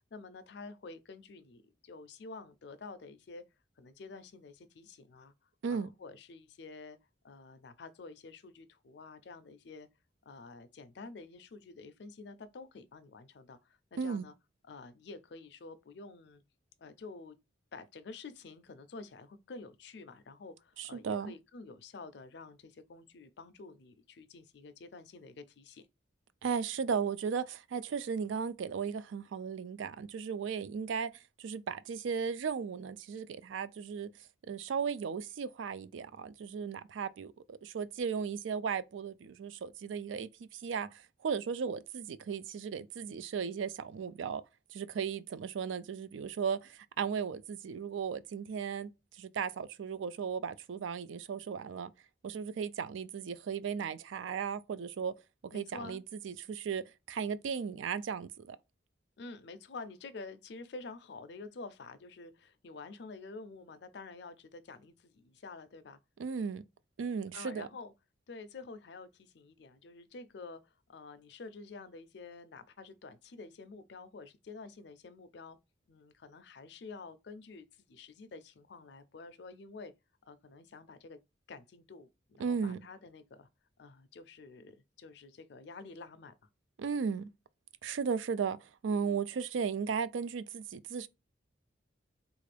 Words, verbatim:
那么呢，它会根据你就希望得到的一些可能阶段性的一些提醒啊，呃，嗯。或者是一些呃，哪怕做一些数据图啊，这样的一些呃，简单的一些数据的一个分析呢，它都可以帮你完成的。那这样嗯。呢，呃，你也可以说不用呃，就把整个事情可能做起来会更有趣嘛，然后，呃，也可是的。以更有效地让这些工具帮助你去进行一个阶段性的一个提醒。哎，是的，我觉得，哎，确实你刚刚给了我一个很好的灵感啊，就是我也应该就是把这些任务呢，其实给它就是，呃，稍微游戏化一点啊。就是哪怕比如说借用一些外部的，比如说手机的一个 APP 啊，或者说是我自己可以其实给自己设一些小目标。就是可以怎么说呢，就是比如说安慰我自己，如果我今天就是大扫除，如果说我把厨房已经收拾完了，我是不是可以奖励自己喝一杯奶茶呀，或者说我可以奖励没错啊。自己出去看一个电影啊，这样子的。嗯，没错啊，你这个其实非常好的一个做法，就是你完成了一个任务嘛，那当然要值得奖励自己一下了，对吧？嗯，嗯，是嗯，然的。后对，最后还要提醒一点啊，就是这个，呃，你设置这样的一些哪怕是短期的一些目标，或者是阶段性的一些目标，嗯，可能还是要根据自己实际的情况来，不要说因为，呃，可能想把这个赶进度，然后把嗯。它的那个，呃，就是就是这个压力拉满了。嗯，是的是的，嗯，我确实也应该根据自己自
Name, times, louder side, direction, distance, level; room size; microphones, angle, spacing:
voice 1, 0.1-3.4 3.8-5.3 5.7-7.0 7.2-9.9 10.3-14.3 14.7-16.4 16.8-17.4 17.7-25.9 55.5-56.0 59.2-66.0 67.3-67.9 68.3-75.6 75.9-79.9 80.3-81.2 81.5-83.5 83.8-86.5, left 3 dB, 60° left, 0.4 m, -49 dB
voice 2, 20.8-21.3 26.4-31.1 31.4-34.1 34.5-44.4 44.7-51.9 52.2-55.1 55.5-58.6 66.2-66.6 67.0-67.7 82.4-82.8 86.8-87.3 87.8-91.1, right 6 dB, 80° right, 0.4 m, -36 dB
3.5 x 2.5 x 3.3 m
head